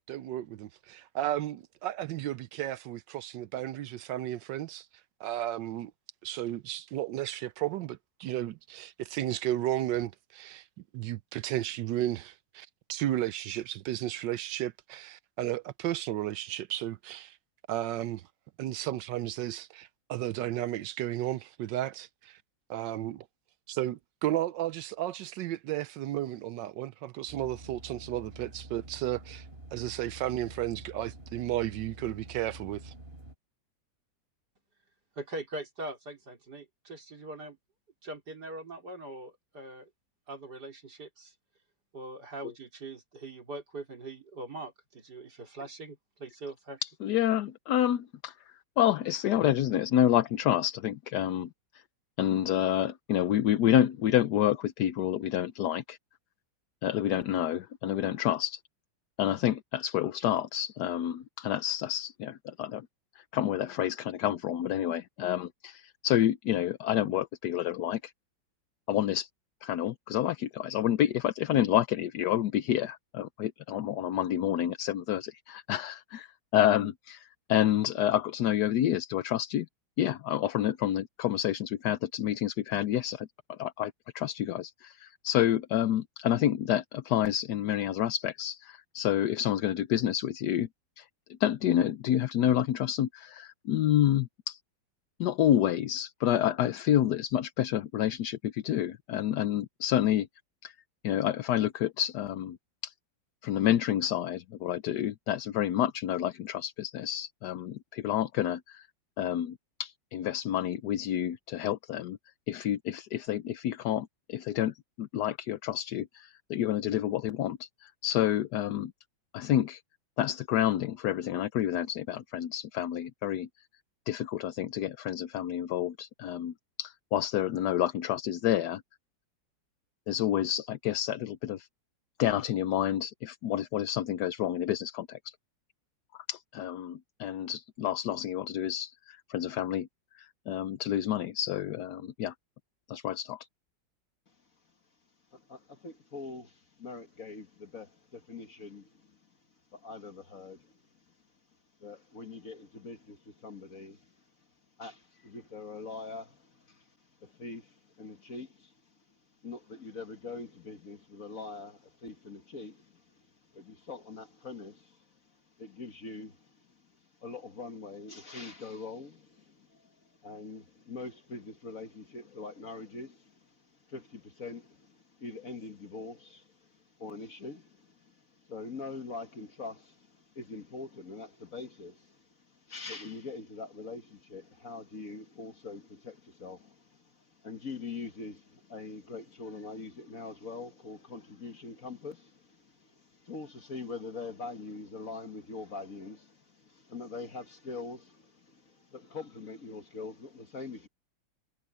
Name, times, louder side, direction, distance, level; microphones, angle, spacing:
voice 1, 0.1-4.9 5.2-5.9 6.2-10.6 10.9-17.4 17.7-18.2 18.6-22.4 22.7-23.3 23.7-29.4 29.7-32.9, right 13 dB, 75° right, 1.2 m, -33 dB
sound 1, 27.3-33.4, right 2 dB, 30° right, 3.6 m, -47 dB
voice 2, 35.2-37.6 38.0-39.9 40.3-41.3 41.9-46.8, right 2 dB, 55° right, 4.7 m, -42 dB
voice 3, 46.8-48.3 48.8-51.5 52.2-56.0 56.8-58.6 59.2-62.9 63.2-68.1 68.9-69.3 69.6-79.7 80.0-90.7 91.0-94.6 95.2-100.3 100.6-100.7 101.0-102.6 102.8-102.9 103.4-108.9 109.2-112.2 112.5-118.9 119.3-119.8 120.2-123.5 124.1-126.5 126.8-128.8 130.1-131.7 132.2-135.3 136.3-139.9 140.2-142.3 142.9-143.4, left 11 dB, 65° left, 1.2 m, -29 dB
voice 4, 145.3-149.2 149.7-150.7 151.8-154.1 154.8-156.8 157.2-158.7 159.4-162.9 163.5-165.0 165.6-166.5 167.2-170.0 170.2-173.4 173.9-176.5 177.0-178.2 178.4-182.2 182.7-187.0 187.4-200.9, left 4 dB, 45° left, 1.8 m, -43 dB
omnidirectional pair, 2.1 m